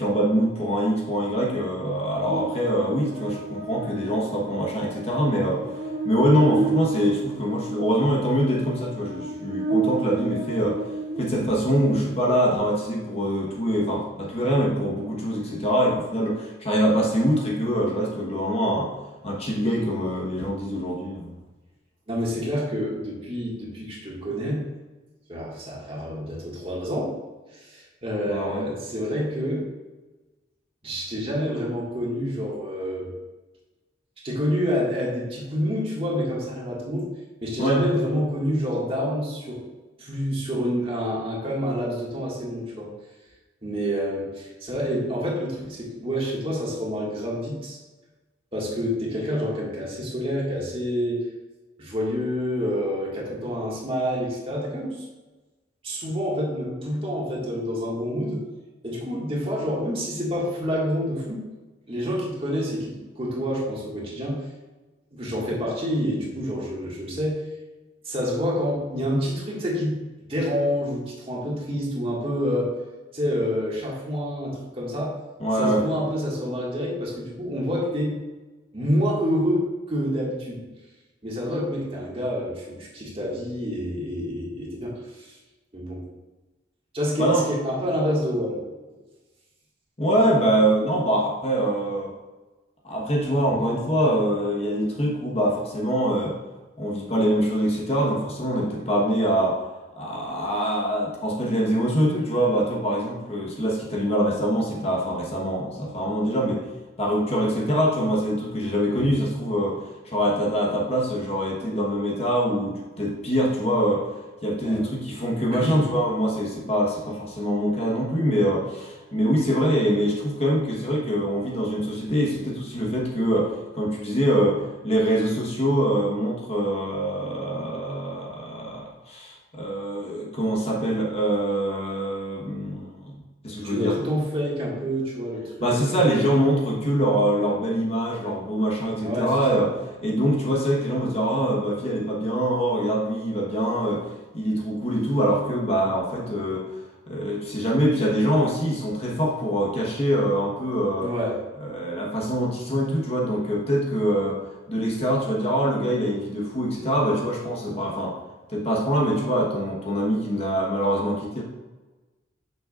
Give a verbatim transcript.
qui envoient le mood pour un X, pour un Y. euh, alors après, euh, oui, tu vois, je comprends que des gens soient pour machin, et cetera. Mais, euh, mais ouais, non, franchement, c'est, je trouve que moi, je suis, heureusement, tant mieux d'être comme ça, tu vois. Je suis content que la vie m'ait fait, euh, fait de cette façon où je suis pas là à dramatiser pour euh, tout et, enfin, pas tout et rien, mais pour beaucoup de choses, et cetera. Et au final, j'arrive à passer outre et que euh, je reste globalement un, un chill guy, comme euh, les gens disent aujourd'hui. Non, mais c'est clair que depuis, depuis que je te connais, ça va faire bientôt trois ans, euh, ah ouais. C'est vrai que je t'ai jamais vraiment connu, genre. Euh, je t'ai connu à, à des petits coups de mou, tu vois, mais comme ça arrive à tout le monde. Mais je t'ai ouais. jamais vraiment connu, genre, down sur, plus, sur une, un, un, quand même un laps de temps assez long, tu vois. Mais euh, c'est vrai, et en fait, le truc, c'est que ouais, chez toi, ça se remarque grave vite. Parce que t'es quelqu'un, genre, qui est assez solaire, qui est assez joyeux, euh, qui a tout le temps un smile, et cetera. T'es quand même souvent, en fait, même tout le temps, en fait, dans un bon mood. Et du coup, des fois, genre, même si c'est pas flagrant de fou, les gens qui te connaissent et qui te côtoient, je pense, au quotidien, j'en fais partie, et du coup, genre, je, je le sais, ça se voit quand il y a un petit truc, tu sais, qui te dérange, ou qui te rend un peu triste, ou un peu, euh, tu sais, euh, chafouin, un truc comme ça. Ouais, ça ouais. se voit un peu, ça se remarque direct, parce que du coup, on voit que t'es moins heureux que d'habitude. Mais ça se voit que, mec, t'es un gars, tu, tu kiffes ta vie, et, et, et t'es bien. Mais bon. Tu vois, ce qui est, ah, ce qui est un peu à l'inverse de One. Ouais, bah, non, bah, après, euh, après, tu vois, encore une fois, il euh, y a des trucs où, bah, forcément, euh, on vit pas les mêmes choses, et cetera. Donc, forcément, on n'est peut-être pas amené à, à transmettre les mêmes émotions et tout, tu vois. Bah, toi, par exemple, là, ce qui t'a du mal récemment, c'est que t'as, enfin, récemment, ça fait un moment déjà, mais ta rupture, et cetera. Tu vois, moi, c'est des trucs que j'ai jamais connus. Ça se trouve, euh, j'aurais été à ta place, j'aurais été dans le même état, ou peut-être pire, tu vois. euh, Il y a peut-être des trucs qui font que machin, tu vois. Moi, c'est c'est pas, c'est pas forcément mon cas non plus, mais, euh, mais oui, c'est vrai. Mais je trouve quand même que c'est vrai qu'on vit dans une société, et c'est peut-être aussi le fait que, euh, comme tu disais, euh, les réseaux sociaux euh, montrent. euh, euh, comment ça s'appelle euh, Qu'est-ce que je Tu veux veux dire dire? ton fake un peu, tu vois, le truc. Bah, c'est ça, les gens montrent que leur, leur belle image, leur beau machin, Ouais, c'est et cetera. ça. euh, Et donc, tu vois, c'est vrai que les gens vont se dire, ah, ma fille, elle est pas bien, oh, regarde, lui, il va bien, euh, il est trop cool et tout, alors que, bah, en fait, euh, euh, tu sais jamais. Puis il y a des gens aussi, ils sont très forts pour euh, cacher euh, un peu euh, Ouais. euh, la façon dont ils sont et tout, tu vois. Donc, euh, peut-être que euh, de l'extérieur, tu vas dire, oh, le gars, il a une vie de fou, et cetera. Bah, tu vois, je pense, euh, bah, enfin, peut-être pas à ce point-là, mais tu vois, ton, ton ami qui nous a malheureusement quitté,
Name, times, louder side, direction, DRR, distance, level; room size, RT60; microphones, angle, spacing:
voice 1, 0.0-10.8 11.2-18.9 19.2-21.4 28.3-28.7 37.6-37.9 75.4-75.9 87.2-87.5 90.0-92.1 92.8-96.4 96.8-99.6 100.0-106.7 107.0-109.8 110.0-114.0 114.4-133.9 135.6-139.7 140.0-144.0 144.3-146.7 147.1-151.1 151.6-154.4 154.7-158.2 158.5-161.4, equal, 35° left, -3 dB, 1.2 m, -24 dB
Buzz, 2.3-11.7, right 3 dB, 50° right, 1.8 m, -31 dB
voice 2, 22.1-24.6 25.3-27.1 27.5-29.6 30.8-33.1 34.2-37.1 37.4-39.6 40.0-42.9 43.6-47.8 48.5-51.2 51.8-55.1 55.8-58.5 58.8-61.4 61.9-64.4 65.1-67.4 68.1-70.0 70.3-72.7 73.1-75.1 75.5-78.2 78.7-80.6 81.2-85.3 85.7-86.0 86.9-88.6 108.8-109.1 114.6-114.8 115.5-115.9 133.6-136.3 139.0-139.6 151.0-151.4, equal, 30° right, -4 dB, 1.9 m, -28 dB
8.1 x 6.3 x 2.5 m, 1.2 s
head